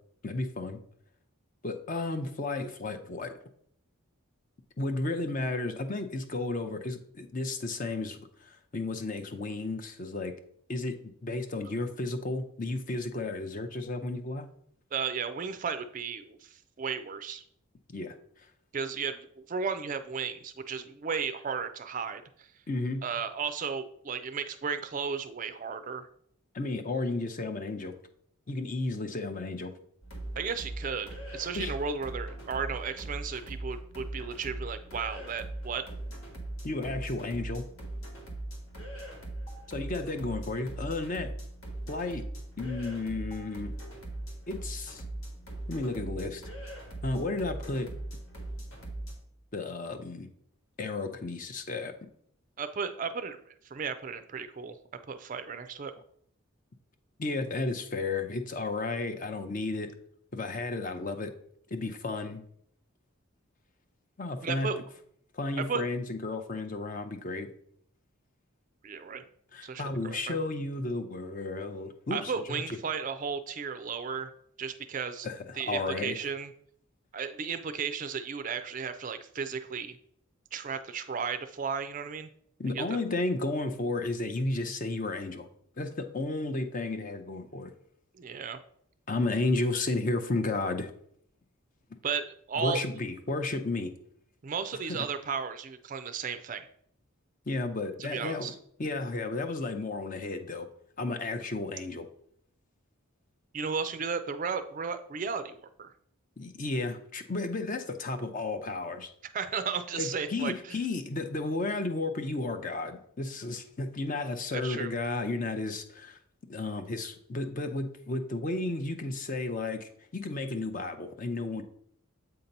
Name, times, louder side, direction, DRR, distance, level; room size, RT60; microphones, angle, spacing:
voice 1, 0.2-0.8 1.6-3.3 4.8-10.3 10.7-14.5 17.9-18.1 22.7-23.0 26.5-27.9 28.5-29.7 31.5-31.7 36.6-37.6 39.7-41.3 41.9-42.2 42.6-43.7 44.5-45.0 45.7-46.4 47.0-47.9 49.5-50.3 50.8-51.9 57.2-59.9 60.3-61.3 61.7-62.4 64.2-64.7 65.3-67.5 69.5-72.3 72.7-72.8 75.2-76.2 82.6-85.5 85.8-87.7 89.1-90.9 92.6-93.9 94.9-95.1 97.5-98.5 98.8-100.7 101.0-102.1 106.4-109.1 110.0-116.2 116.5-121.6, left 2 dB, 35° left, 8 dB, 0.5 m, -33 dB
voice 2, 14.9-17.4 18.7-19.2 19.5-22.5 23.0-26.1 30.4-31.1 31.3-35.8 52.6-53.4 53.7-54.7 55.1-55.9 64.4-64.8 65.6-65.8 68.8-69.2 69.6-70.4 72.1-74.3 74.6-75.3 75.6-76.5 77.1-80.0 80.5-82.3 82.7-82.8 88.1-88.6 92.0-92.8 94.4-96.7 98.1-98.5 103.5-105.9 109.3-110.8 114.5-114.9, right 6 dB, 35° right, 10 dB, 0.3 m, -34 dB
sound 1, 30.0-49.2, right 1 dB, 75° left, 1.5 m, -40 dB
7.8 x 2.8 x 5.2 m, 0.66 s
head